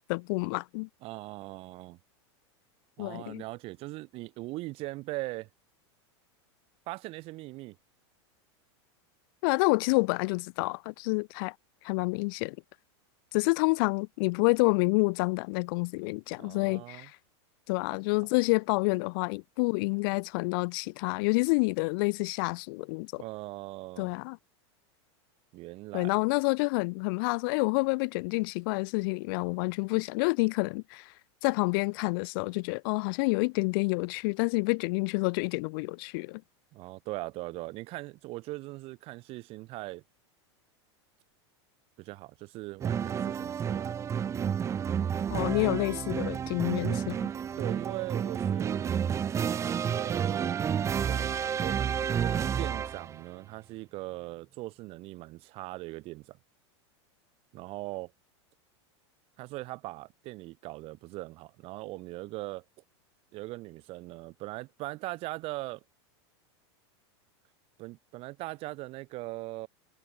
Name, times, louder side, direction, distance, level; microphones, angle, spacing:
voice 1, 0.1-0.9 3.0-3.4 9.4-11.5 11.8-12.6 13.3-17.1 17.7-23.2 24.0-24.4 25.9-31.1 31.4-36.4 45.3-47.3, left 29 dB, 50° left, 0.6 m, -28 dB
voice 2, 1.0-2.0 3.0-5.5 6.9-7.8 16.4-17.1 23.2-24.1 25.5-26.2 36.7-40.0 42.0-44.0 47.6-49.0 49.9-50.6 51.0-56.4 57.5-58.1 59.4-62.6 63.3-65.8 67.8-69.7, right 20 dB, 40° right, 6.0 m, -40 dB
sound 1, 42.8-53.2, right 8 dB, 20° right, 1.5 m, -30 dB
supercardioid pair, 150°, 15 cm